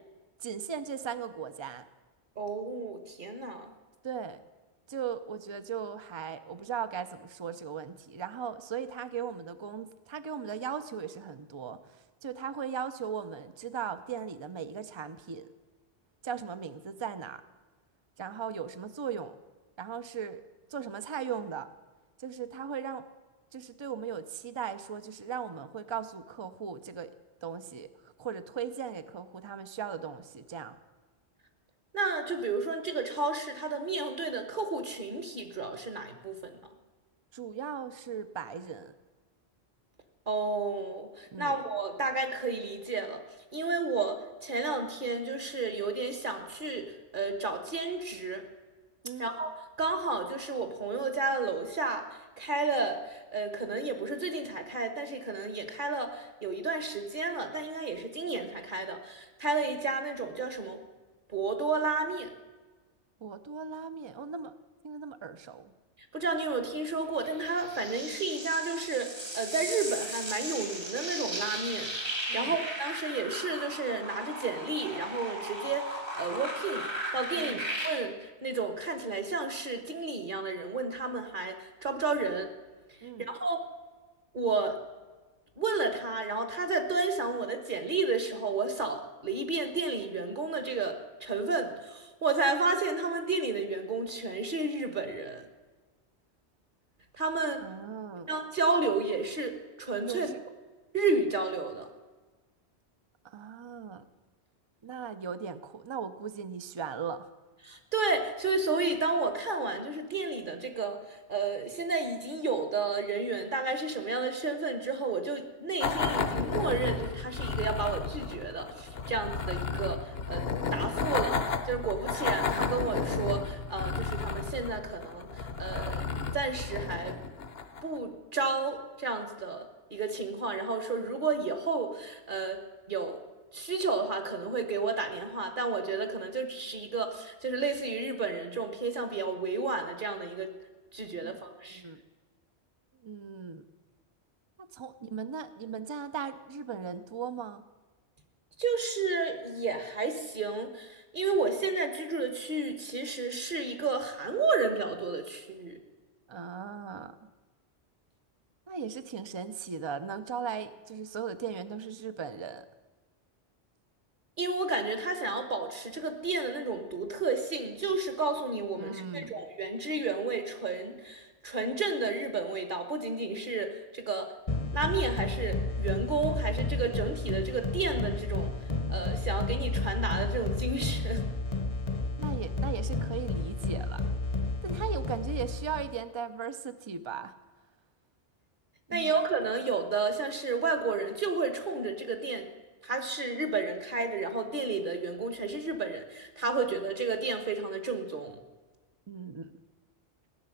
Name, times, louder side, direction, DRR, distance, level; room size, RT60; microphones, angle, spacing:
voice 1, 0.4-1.8 4.0-4.4 4.9-15.5 16.2-17.4 18.2-19.3 19.8-20.4 20.7-21.7 22.2-23.0 23.5-27.1 27.4-27.9 28.2-30.8 37.3-38.9 41.3-41.6 49.0-49.3 63.2-64.5 64.8-65.7 72.3-72.6 77.3-77.6 83.0-83.3 97.6-98.3 100.0-100.4 103.2-104.0 104.8-107.3 141.2-141.3 141.6-142.0 143.0-143.6 144.6-147.6 156.3-157.3 158.7-162.6 168.8-169.4 182.2-184.0 184.6-187.3 188.9-189.1 199.1-199.5, right 7 dB, 30° right, 13 dB, 0.6 m, -38 dB
voice 2, 2.4-3.7 31.9-36.6 40.3-43.2 43.5-48.4 49.2-49.5 49.8-60.8 61.3-62.3 66.1-76.9 77.1-82.5 83.2-83.6 84.3-84.8 85.6-95.5 97.2-97.6 98.3-100.3 100.9-101.9 107.6-126.0 126.3-127.2 127.8-133.2 133.5-140.5 140.9-141.8 148.6-155.8 164.4-174.3 174.7-178.5 178.9-181.3 188.9-192.5 192.8-198.4, right 3 dB, 50° right, 8 dB, 1.6 m, -32 dB
sound 1, 67.2-77.9, right 1 dB, 65° right, 3.8 m, -37 dB
sound 2, 115.8-128.0, left 5 dB, 60° left, 1.1 m, -33 dB
sound 3, 174.5-186.0, left 3 dB, 35° left, 0.8 m, -32 dB
16.5 x 6.8 x 9.8 m, 1.3 s
omnidirectional pair, 1.1 m